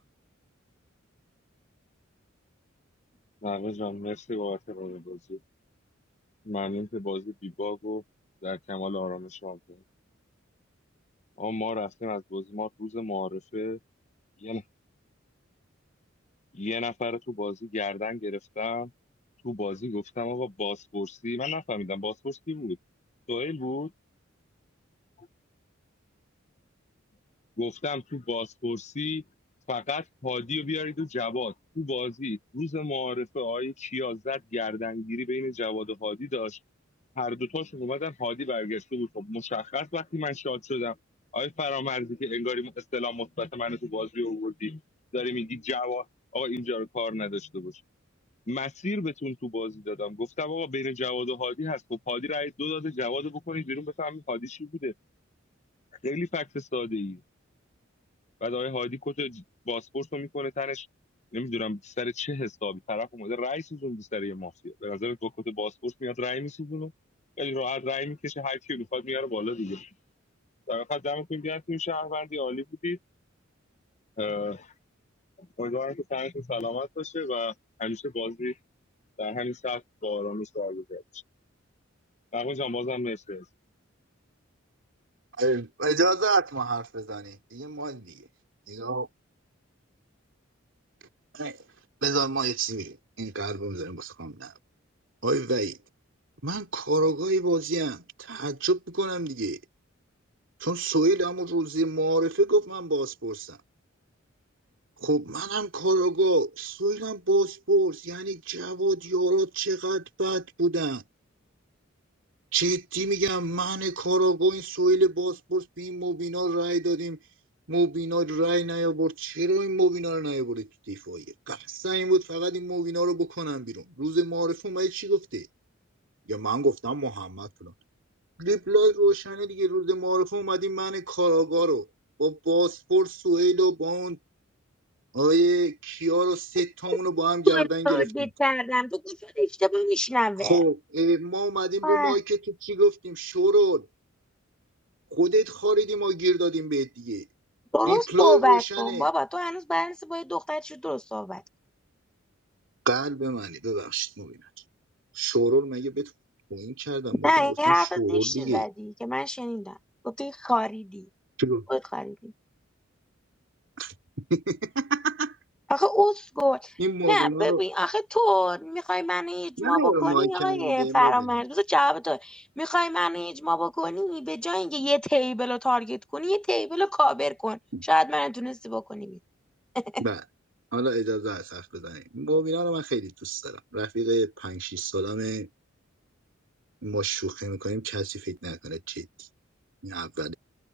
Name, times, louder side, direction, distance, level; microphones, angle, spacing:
voice 1, 3.4-5.4 6.4-8.0 8.4-9.8 11.4-13.8 14.4-14.6 16.5-18.9 19.4-22.8 23.3-23.9 27.6-29.2 29.7-36.6 37.2-41.0 41.3-44.8 45.1-46.0 46.3-47.7 48.5-54.9 56.0-57.2 58.4-60.9 61.3-66.9 67.4-69.9 70.7-73.0 74.2-74.7 75.4-77.5 77.8-78.5 79.2-81.2 82.3-83.5, left 3 dB, 35° left, 0.9 m, -32 dB
voice 2, 85.4-88.2 88.8-89.0 91.3-91.6 92.0-94.5 95.2-95.8 96.4-99.6 100.6-103.6 105.0-111.0 112.5-117.2 117.7-125.5 126.3-127.7 128.4-131.9 132.2-134.2 135.1-138.3 140.4-143.9 145.1-147.3 147.8-149.1 152.8-154.4 155.1-156.1 156.5-158.6 161.4-161.6 163.8-165.3 166.8-167.6 169.6-171.3 177.7-177.8 180.0-180.2 180.7-185.5 186.8-189.1 189.8-190.3, right 2 dB, 65° right, 3.4 m, -26 dB
voice 3, 137.5-140.6 141.8-142.1 147.7-151.4 157.2-159.8 160.0-161.1 161.7-162.3 165.7-166.7 167.1-177.6 177.9-179.2 179.7-180.0, left 1 dB, 5° left, 1.3 m, -26 dB
head